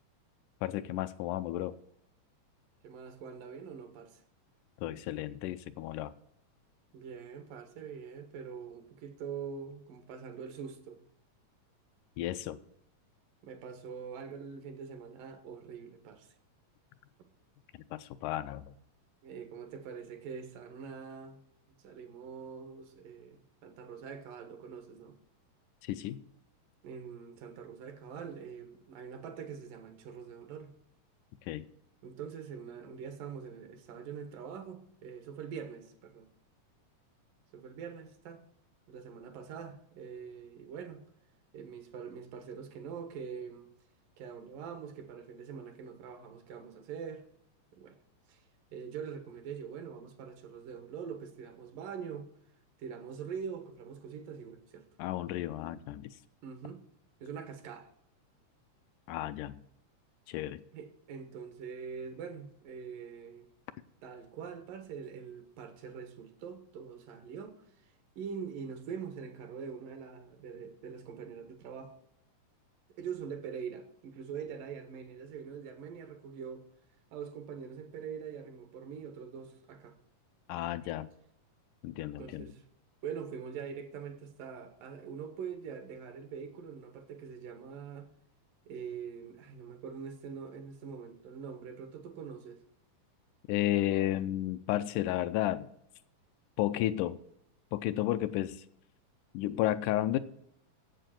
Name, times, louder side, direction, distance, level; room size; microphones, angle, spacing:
voice 1, 0.6-1.8 4.8-6.1 12.2-12.6 17.9-18.7 25.8-26.2 31.5-31.7 55.0-56.1 59.1-59.6 60.3-60.6 80.5-81.1 81.8-82.5 93.5-95.7 96.6-97.2 97.7-98.6 99.3-100.2, left 14 dB, 80° left, 2.0 m, -32 dB
voice 2, 2.8-4.2 6.9-11.0 13.4-16.3 19.2-21.4 21.8-25.2 26.8-30.7 32.0-36.3 37.5-38.4 38.9-41.0 41.5-43.7 44.2-47.2 47.7-48.0 48.3-48.4 48.7-52.3 52.8-54.9 56.4-56.8 57.2-57.9 60.7-63.5 64.0-67.6 67.8-72.0 73.0-76.7 77.1-80.0 82.2-82.6 83.0-88.1 88.7-92.6, right 6 dB, 80° right, 3.1 m, -44 dB
9.3 x 8.0 x 7.6 m
omnidirectional pair, 3.8 m